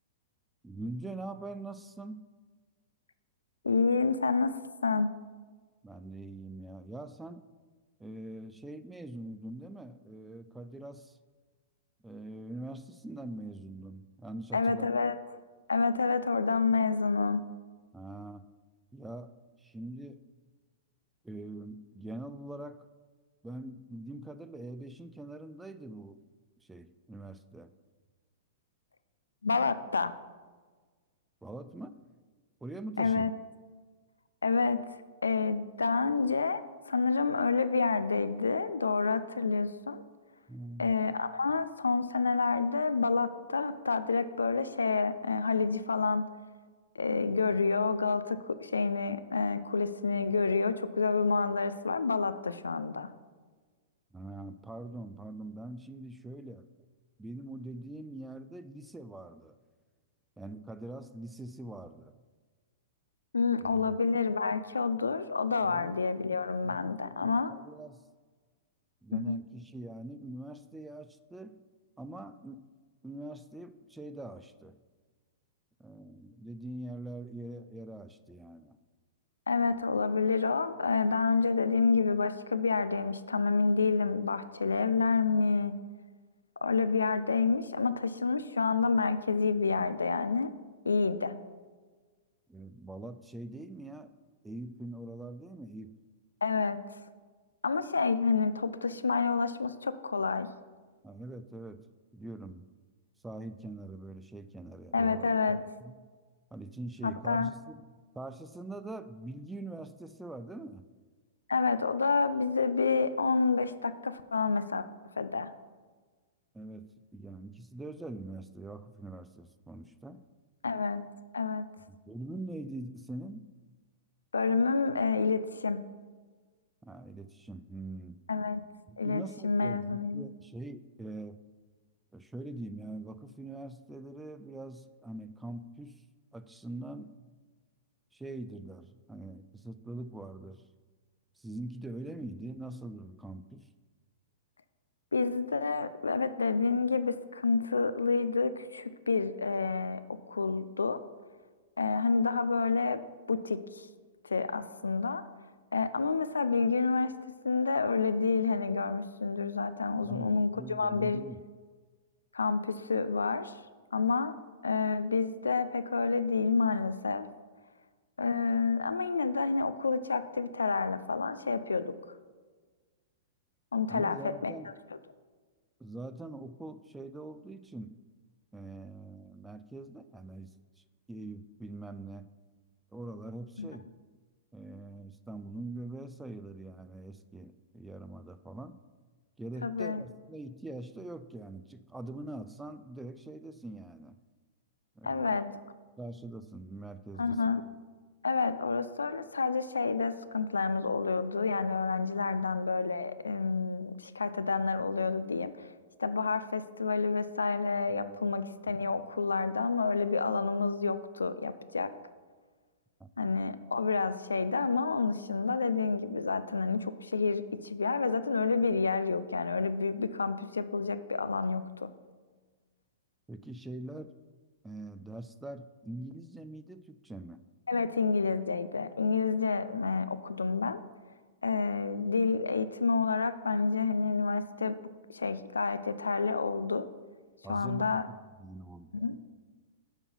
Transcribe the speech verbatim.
Gülce ne haber, nasılsın? İyiyim, sen nasılsın? Ben de iyiyim ya. Ya sen e, şey mezunuydun değil mi? E, Kadir Has e, Üniversitesi'nden mezundun. Yanlış Evet hatırlamıyorum. evet. Evet evet oradan mezunum. Ha, ya şimdi e, genel olarak ben bildiğim kadarıyla E beşin kenarındaydı bu şey üniversite. Balat'ta. Balat mı? Oraya mı taşındın? Evet. Evet. Ee, daha önce sanırım öyle bir yerdeydi. Doğru hatırlıyorsun. Hmm. Ee, ama son senelerde Balat'ta hatta direkt böyle şeye e, Halici falan e, görüyor. Galata ku- şeyini e, kulesini görüyor. Çok güzel bir manzarası var. Balat'ta şu anda. Ha, pardon pardon, ben şimdi şöyle, benim o dediğim yerde lise vardı. Yani Kadir Has Lisesi vardı. Hmm, Ee, olabilir belki odur. O da var diye biliyorum ben de bu ama. Kadir Has denen kişi yani üniversiteyi açtı ama ü- üniversiteyi şeyde açtı. Ee, dediğin yerler yere, yere açtı yani. Evet olabilir o. Ee, Daha önce dediğim gibi başka bir yerdeymiş. Tam emin değilim. Bahçeli Evler mi? Öyle bir yerdeymiş ama taşınmış şu anda merkezi bir yerde yani. İyiydi. Ee, Balat şey değil mi ya? Eyüp'ün oralar değil mi? Eyüp. Evet. Ama şey hani toplu taşımayla ulaşması çok kolay. Ha, evet evet, biliyorum. Sahil kenarı, böyle şey kenarı Evet oralar. evet. Haliç'in şeyi Hatta karşısı, karşısında da Bilgi Üniversitesi var değil mi? evet o da bize bir on beş dakika falan mesafede. Evet, yani ikisi de özel üniversite, Vakıf Üniversitesi sonuçta. Evet, evet. Bölümün neydi senin? Bölümüm e, iletişim. Ha, iletişim. Hmm. Evet, iletişim Nasıl mezunuyum. e, şey e, şöyle diyeyim, yani vakıf üniversiteleri biraz hani kampüs açısından şeydirler. Hani kısıtlılık vardır. Sizinki de öyle miydi? Nasıl kampüs? Bizde evet dediğin gibi sıkıntılıydı. Küçük bir e, okuldu. E, hani daha böyle butikti aslında. E, ama mesela Bilgi Üniversitesi'nde öyle değil. Hani görmüşsündür zaten uzun Evet, onun evet, kocaman bir biliyorum. kampüsü var. Ama e, bizde pek öyle değil maalesef. E, Ama yine de hani okul içi aktivitelerle falan şey yapıyorduk. Onu Ama telafi etmeye zaten çalışıyorduk. zaten okul şeyde olduğu için eee, merkezde yani Eyüp bilmem ne, oralar hep şey, eee, İstanbul'un göbeği sayılır yani, eski Yarımada falan. Gerek de Tabii. aslında ihtiyaç da yok yani. Çık adımını atsan direkt şeydesin yani. Eee Evet. Karşıdasın, Hı hı. merkezdesin. Evet, orası öyle. Sadece şeyde sıkıntılarımız oluyordu. Yani öğrencilerden böyle em, şikayet edenler oluyordu diyeyim. İşte bahar festivali vesaire yapılmak isteniyor okullarda ama öyle bir alanımız yoktu yapacak. Hani o biraz şeydi ama onun dışında dediğin gibi zaten hani çok şehir içi bir yer ve zaten öyle bir yer yok yani öyle büyük bir kampüs yapılacak bir alan yoktu. Peki şeyler, eee, dersler İngilizce miydi, Türkçe mi? Evet İngilizceydi. İngilizce e, okudum ben. E, dil eğitimi olarak bence hani üniversite şey gayet yeterli oldu. Şu Hazırlık anda okulu yani o. hı?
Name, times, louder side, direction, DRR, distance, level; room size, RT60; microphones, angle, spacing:
voice 1, 0.6-2.2 5.8-7.5 8.0-11.2 12.0-14.9 17.9-18.5 18.9-20.3 21.2-22.9 23.4-26.2 26.7-27.7 31.4-32.0 32.6-33.3 40.5-40.9 54.1-56.7 57.2-59.6 60.4-62.1 63.6-64.0 65.6-66.0 66.6-68.0 69.0-71.6 72.0-72.7 73.0-74.8 75.8-78.8 92.5-94.1 94.4-96.0 101.0-101.9 102.1-102.7 103.2-105.9 106.5-107.9 108.2-110.9 116.5-120.3 121.9-123.5 126.8-128.2 128.9-131.4 132.1-136.0 136.3-137.2 138.1-140.6 141.4-143.7 160.0-161.4 173.9-174.7 175.8-178.0 178.5-180.5 181.1-182.3 182.9-183.9 184.5-188.8 189.4-194.2 195.0-195.4 196.0-197.4 208.0-208.1 213.0-213.1 223.3-224.1 224.6-227.4 237.4-239.1, right 2 dB, 10° right, 12 dB, 0.4 m, -43 dB
voice 2, 3.6-4.5 4.8-5.1 14.5-15.2 15.7-17.4 29.4-30.1 33.0-33.3 34.4-34.8 35.2-36.6 36.9-40.0 40.8-46.3 47.0-53.1 63.3-67.5 69.1-69.4 79.5-85.8 86.6-90.5 90.9-91.3 96.4-96.8 97.6-100.5 104.9-105.6 107.0-107.5 111.5-114.9 115.2-115.5 120.6-121.0 121.3-121.7 124.3-125.8 128.3-128.6 129.0-130.2 145.1-151.0 151.8-153.0 153.3-153.9 154.2-155.2 155.7-157.1 157.4-161.2 162.3-163.5 163.9-164.3 164.6-167.3 168.2-171.9 173.7-174.2 174.4-174.5 183.6-183.7 189.6-190.0 195.0-195.5 197.2-197.6 198.2-205.5 206.0-211.9 213.2-221.9 227.7-230.8 231.4-234.8 235.1-236.8 237.5-238.1 239.0-239.2, left 4 dB, 85° left, 13 dB, 0.4 m, -29 dB
7.1 x 5.4 x 5.5 m, 1.4 s
figure-of-eight pair, 105°, 0 cm